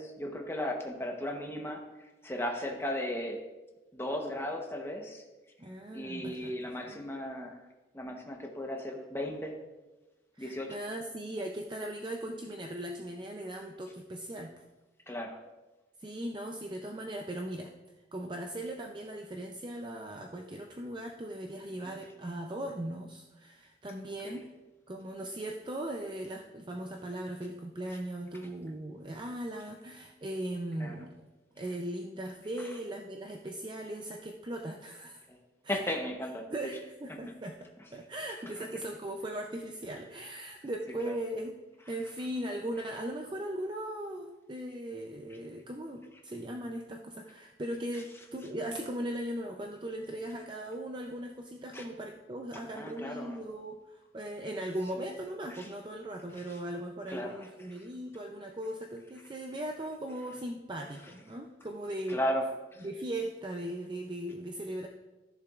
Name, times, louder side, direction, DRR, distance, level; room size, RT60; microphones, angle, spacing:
voice 1, 0.0-1.8 2.2-3.4 3.9-5.2 5.9-7.6 7.9-9.6 10.4-10.7 15.1-15.4 21.8-21.9 24.2-24.4 30.8-30.9 35.3-35.4 35.7-36.7 37.1-37.2 41.0-41.1 51.7-51.8 52.5-53.3 55.0-55.1 55.5-55.7 57.1-57.5 62.1-62.4 62.7-62.9, left 1 dB, 15° left, 2 dB, 0.9 m, -36 dB
voice 2, 5.6-6.5 6.9-7.1 10.3-14.6 16.0-17.7 18.1-24.5 24.9-31.1 31.5-35.2 35.6-35.8 36.5-41.5 41.9-62.2 62.8-64.9, right 1 dB, 25° right, 2 dB, 0.5 m, -38 dB
14.5 x 6.8 x 2.4 m, 1.1 s
head